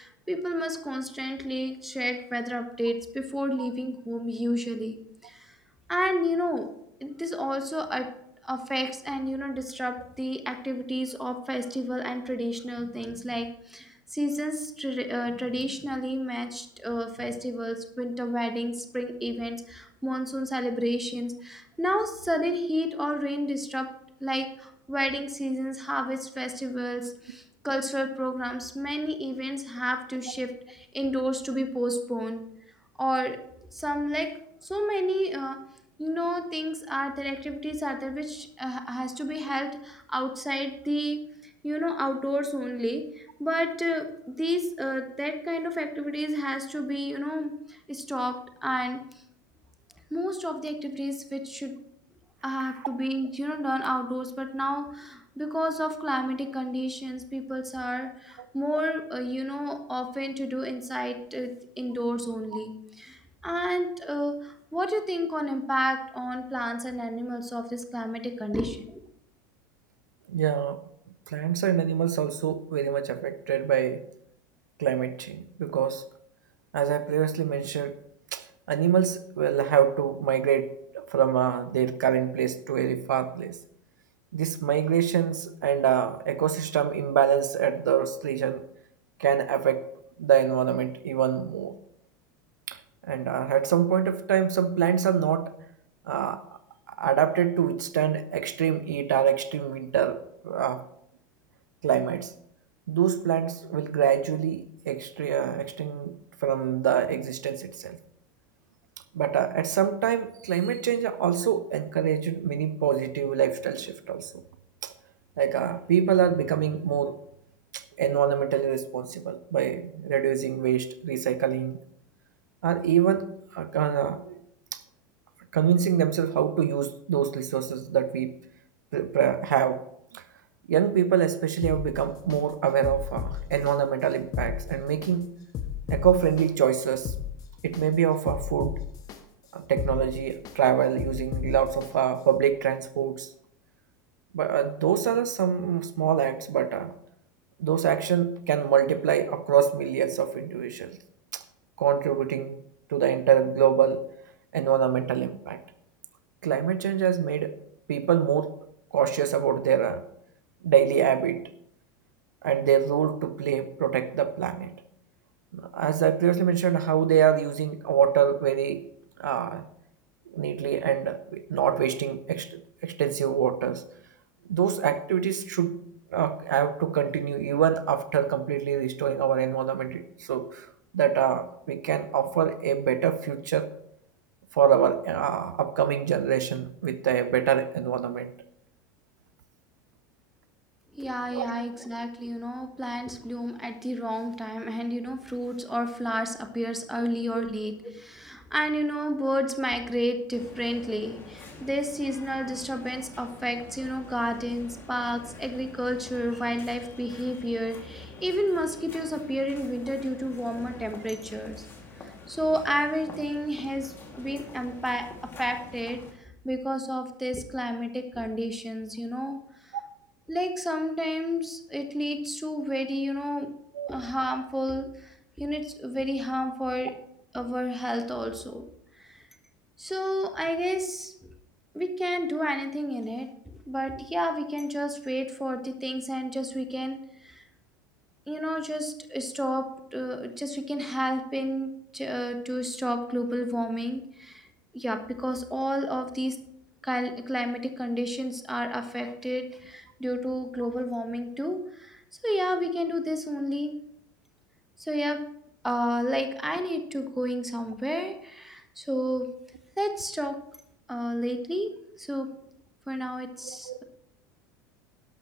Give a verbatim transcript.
People must constantly check weather updates before leaving home, usually. And you know, this also a- affects and you know disrupt the activities of festival and traditional things like seasons tra- uh, traditionally matched uh, festivals, winter weddings, spring events, monsoon celebrations. Now sudden heat or rain disrupt like wedding seasons, harvest festivals, cultural programs. Many events have to shift indoors to be postponed, or some like so many uh, you know things are there, activities are there which uh, has to be held outside the you know outdoors only. But uh, these uh, that kind of activities has to be you know stopped, and most of the activities which should have to be you know done outdoors, but now because of climatic conditions peoples are more uh, you know often to do inside uh, indoors only. And uh, what do you think on impact on plants and animals of this climatic condition? Yeah, plants and animals also very much affected by climate change because, as I previously mentioned, animals will have to migrate from uh, their current place to a far place. These migrations and uh, ecosystem imbalance at those region can affect the environment even more. And uh, at some point of time, some plants are not uh, adapted to withstand extreme heat or extreme winter uh, climates. Those plants will gradually extra, uh, extinct from the existence itself. But uh, at some time, climate change also encouraged many positive lifestyle shift also. Like uh, people are becoming more environmentally responsible by reducing waste, recycling, or even uh, con- uh, convincing themselves how to use those resources that we pr- pr- have. Young people, especially, have become more aware of uh, environmental impacts and making eco-friendly choices. It may be of uh, food, uh, technology, travel, using lots of uh, public transports. But uh, those are some small acts, but uh, those actions can multiply across millions of individuals, contributing to the entire global environmental impact. Climate change has made people more cautious about their uh, daily habit and their role to play protect the planet. As I previously mentioned, how they are using water very uh, neatly and not wasting ex- extensive waters. Those activities should uh, have to continue even after completely restoring our environment, so that uh, we can offer a better future for our uh, upcoming generation with a better environment. Yeah, yeah, exactly. You know, plants bloom at the wrong time, and you know, fruits or flowers appears early or late. And you know, birds migrate differently. This seasonal disturbance affects, you know, gardens, parks, agriculture, wildlife behavior. Even mosquitoes appear in winter due to warmer temperatures. So everything has been impa- affected because of this climatic conditions, you know. Like sometimes it leads to very you know harmful, you know it's very harm for our health also. So I guess we can't do anything in it, but yeah, we can just wait for the things, and just we can you know just stop uh, just we can help in uh, to stop global warming. Yeah, because all of these cli- climatic conditions are affected due to global warming too. So yeah, we can do this only. So yeah, uh like I need to going somewhere, so let's talk uh lately. So for now it's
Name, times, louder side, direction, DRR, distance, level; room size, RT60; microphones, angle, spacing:
voice 1, 0.0-5.0 5.2-5.5 5.9-6.7 7.0-8.1 8.4-23.9 24.2-32.4 33.0-33.4 33.7-34.3 34.6-35.6 36.0-49.0 50.1-51.8 52.4-69.0 190.9-211.7 212.0-215.1 215.4-216.0 216.4-219.4 220.3-223.5 223.9-226.9 227.3-228.6 229.1-229.2 229.8-231.3 231.7-237.4 238.3-239.7 239.9-244.5 244.7-246.4 246.8-253.7 254.8-255.2 255.6-259.3 259.8-260.4 260.9-261.7 262.0-262.3 262.9-263.8, equal, ahead, 6 dB, 1.4 m, -31 dB
voice 2, 70.3-70.8 71.3-74.0 74.8-76.0 76.7-77.9 78.3-80.7 80.9-83.6 84.3-88.6 89.2-89.8 90.2-91.7 92.7-92.8 93.0-95.5 96.1-96.4 96.9-100.2 100.4-100.8 101.8-102.3 102.9-108.0 109.1-114.3 114.8-114.9 115.4-117.2 117.7-121.8 122.6-123.3 123.5-124.4 124.7-124.8 125.5-128.3 128.9-129.8 130.1-130.2 130.7-135.3 135.9-137.1 137.6-138.8 139.5-143.3 144.3-146.9 147.6-151.0 151.3-151.4 151.8-152.6 152.9-154.1 154.5-155.6 156.4-157.5 157.9-158.5 158.9-160.0 160.6-161.4 162.4-164.7 165.5-168.8 169.2-169.7 170.3-173.8 174.5-175.8 176.1-180.7 180.9-183.7 184.5-188.3 191.3-191.6 223.7-223.9 263.4-263.8, right 9 dB, 65° right, 14 dB, 0.5 m, -25 dB
sound 1, 131.6-132.4 132.8-133.7 134.2-135.1 135.5-136.5 136.9-137.8 138.3-139.2 139.6-140.5 141.0-141.9 142.3-142.4, left 9 dB, 35° left, 1.2 m, -33 dB
sound 2, 200.3-216.1, left 3 dB, 20° left, 2.5 m, -46 dB
12.0 x 11.5 x 3.1 m, 0.71 s
figure-of-eight pair, 75°, 10 cm